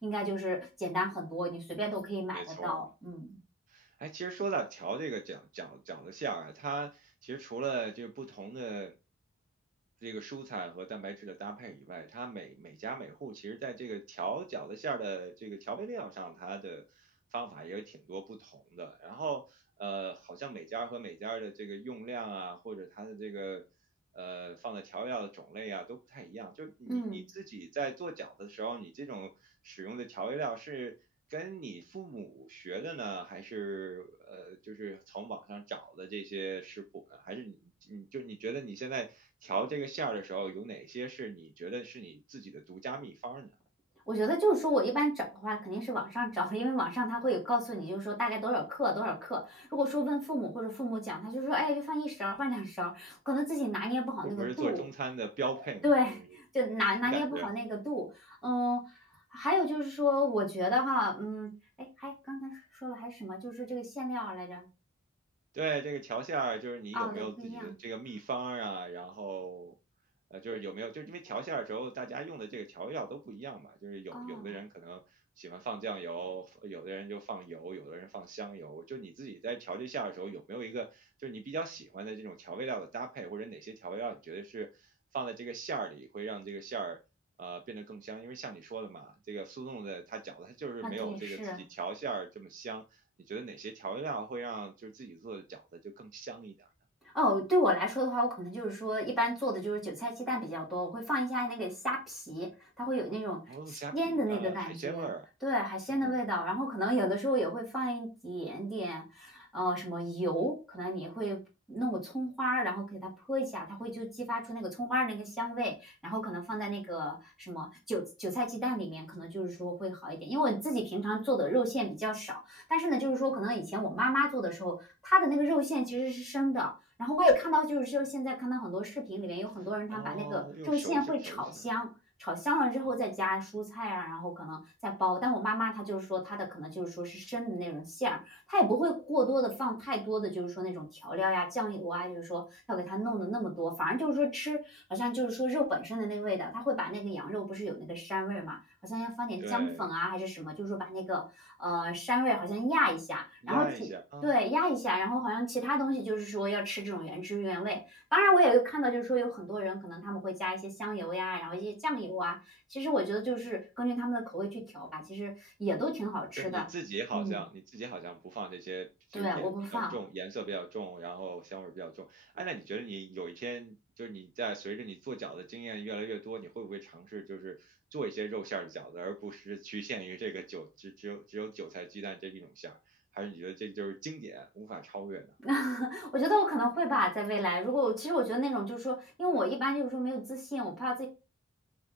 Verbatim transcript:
应该就是简单很多，你随便都可以买没错儿。得到。嗯。哎，其实说到调这个饺饺饺子馅儿啊，它其实除了这个不同的这个蔬菜和蛋白质的搭配以外，它每每家每户其实在这个调饺子馅儿的这个调味料上，它的方法也有挺多不同的。然后，呃，好像每家儿和每家儿的这个用量啊，或者它的这个呃放的调料的种类啊都不太一样。就你你嗯。自己在做饺子的时候，你这种使用的调味料是跟你父母学的呢，还是呃就是从网上找的这些食谱呢？还是你你就你觉得你现在调这个馅儿的时候，有哪些是你觉得是你自己的独家秘方儿呢？我觉得就是说我一般找的话肯定是网上找，因为网上它会有告诉你，就是说大概多少克多少克。如果说问父母或者父母讲，他就说：“哎，就放一勺儿，放两勺儿。”可能自己拿捏不好那个就不是做中度。餐的标配嘛，对，就是就拿拿捏不好凭感觉。那个度。嗯，还有就是说我觉得哈，嗯，哎，还刚才说了还是什么，就是这个馅料儿来着？对，这个调馅儿就是你有哦，对，没有自己的不一样。这个秘方儿啊，然后，呃，就是有没有就是因为调馅儿的时候，大家用的这个调味料都不一样嘛，就是有有的哦。人可能喜欢放酱油，有的人就放油，有的人放香油。就你自己在调这馅儿的时候，有没有一个就是你比较喜欢的这种调味料的搭配，或者哪些调味料你觉得是放在这个馅儿里，会让这个馅儿，呃，变得更香？因为像你说的嘛，这个速冻的它饺子它就是啊，没有对，这个自己是。调馅儿这么香。你觉得哪些调味料会让就是自己做的饺子就更香一点儿呢？哦，对我来说的话，我可能就是说一般做的就是韭菜鸡蛋比较多，我会放一下那个虾皮，它会有那种哦，虾皮，鲜的那个呃，海感觉。鲜味儿。对，海鲜的味道。然后可能有的时候也会放一点点，呃，什么油，可能你会弄个葱花儿，然后给它泼一下，它会就激发出那个葱花儿的那个香味。然后可能放在那个什么韭韭菜鸡蛋里面，可能就是说会好一点。因为我自己平常做的肉馅比较少，但是呢，就是说可能以前我妈妈做的时候，她的那个肉馅其实是生的。然后我也看到就是说现在看到很多视频里面有很多人他把那个哦，用肉手搅馅会炒一下。香，炒香了之后再加蔬菜啊，然后可能再包。但我妈妈她就是说她的可能就是说是生的那种馅儿，她也不会过多的放太多的就是说那种调料呀、酱油啊，就是说要给它弄的那么多，反而就是说吃好像就是说肉本身的那个味道，她会把那个羊肉不是有那个膻味儿嘛，好像要放点姜粉对。啊还是什么，就是说把那个，呃，膻味儿好像压一下，然后其压一下，啊。对，压一下，然后好像其他东西就是说要吃这种原汁原味。当然我也有看到就是说有很多人可能他们会加一些香油呀，然后一些酱油啊，其实我觉得就是根据他们的口味去调吧，其实也都挺好就是吃的。你自己好像嗯。你自己好像不放这些就是对，我点比较重不放。颜色比较重，然后香味儿比较重。哎，那你觉得你有一天就是你在随着你做饺子经验越来越多，你会不会尝试就是做一些肉馅儿的饺子，而不是局限于这个韭只只有只有韭菜鸡蛋这一种馅儿，还是你觉得这就是经典，无法超越呢？我觉得我可能会吧，在未来，如果我其实我觉得那种就是说因为我一般就是说没有自信，我怕自己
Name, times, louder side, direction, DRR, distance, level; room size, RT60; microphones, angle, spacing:
voice 1, 0.0-3.4 26.9-27.2 44.1-54.8 55.8-58.8 59.3-61.5 61.8-62.5 62.8-64.7 66.9-67.7 74.1-74.6 90.8-91.6 97.1-102.5 102.8-103.4 103.7-105.1 105.4-111.4 111.7-124.7 125.0-126.7 127.0-131.9 132.2-148.6 148.8-153.7 154.2-166.7 167.1-167.4 169.1-169.9 185.4-191.1, equal, ahead, -5 dB, 1.8 m, -32 dB
voice 2, 2.3-2.8 3.7-8.9 10.0-23.6 24.1-30.9 31.3-37.6 37.9-43.5 54.2-56.2 57.0-57.5 65.5-69.7 70.3-87.0 87.4-93.0 93.3-96.7 103.5-105.3 105.9-106.2 129.6-131.4 149.4-149.9 153.4-154.3 166.3-185.3, right 4 dB, 40° right, 6 dB, 0.3 m, -39 dB
3.5 x 3.3 x 3.6 m, 0.27 s
head